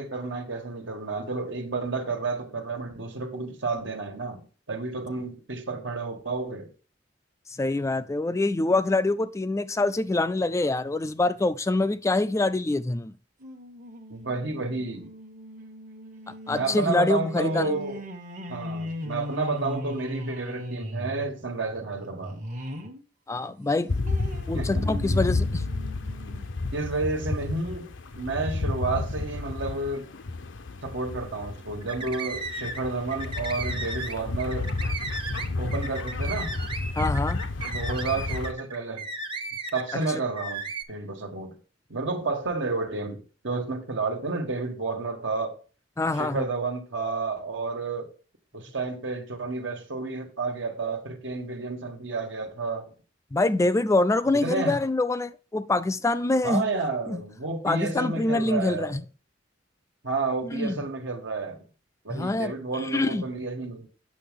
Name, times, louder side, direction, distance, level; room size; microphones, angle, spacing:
voice 1, 0.0-6.7 14.1-15.1 16.5-18.0 18.5-22.4 24.5-25.2 26.7-30.1 30.8-34.7 35.6-36.6 37.6-39.1 39.7-41.6 41.9-45.6 46.2-48.1 48.5-52.9 54.4-54.8 56.4-59.0 60.0-61.6 62.0-63.9, right 3 dB, 80° right, 1.6 m, -31 dB
voice 2, 7.6-13.1 16.5-17.8 23.3-23.9 24.5-25.6 37.0-37.5 46.0-46.4 53.3-56.7 57.1-57.2 57.6-59.0 60.4-60.8 62.1-62.5 62.8-63.3, left 2 dB, 15° left, 0.3 m, -25 dB
sound 1, 13.4-23.0 23.4-26.5 27.0-27.1 27.4-27.5, equal, 45° right, 1.2 m, -39 dB
sound 2, 23.9-38.5, left 2 dB, 85° left, 0.8 m, -31 dB
sound 3, 31.8-32.8 33.1-40.1 40.4-40.8, right 2 dB, 30° right, 0.9 m, -35 dB
8.5 x 6.3 x 3.6 m
head